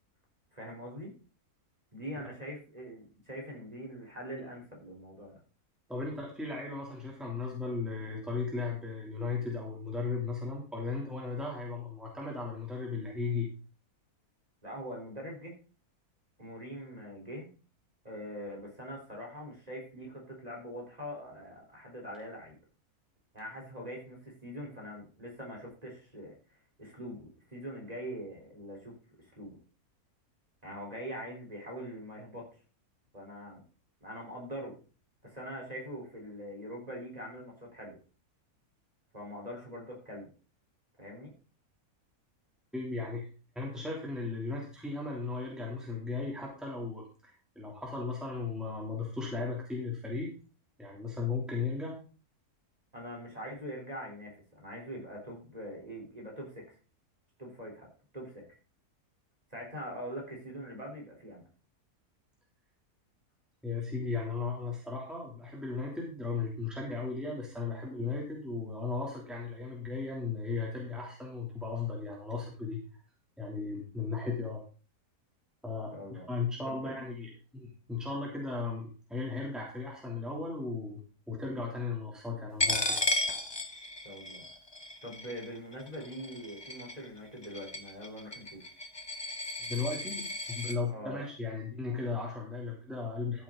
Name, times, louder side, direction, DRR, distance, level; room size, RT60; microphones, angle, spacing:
voice 1, 0.5-1.1 1.9-5.4 14.6-15.5 16.4-17.5 18.0-22.6 23.3-28.9 29.3-29.6 30.6-32.5 33.1-33.6 34.0-34.8 35.2-38.0 39.1-40.3 41.0-41.3 52.9-56.8 57.4-58.5 59.5-61.4 75.9-76.3 76.7-77.0 84.0-84.4 85.0-88.7 90.9-91.2, equal, 25° right, -1 dB, 4.0 m, -43 dB
voice 2, 5.9-13.5 42.7-43.3 43.5-50.3 50.8-52.0 63.6-72.8 73.4-74.6 75.6-81.0 81.3-83.0 89.6-93.4, left 4 dB, ahead, -3 dB, 3.0 m, -36 dB
Coin (dropping), 82.6-90.8, left 1 dB, 20° left, 1.1 m, -35 dB
14.0 x 7.9 x 3.9 m, 0.36 s
omnidirectional pair, 1.6 m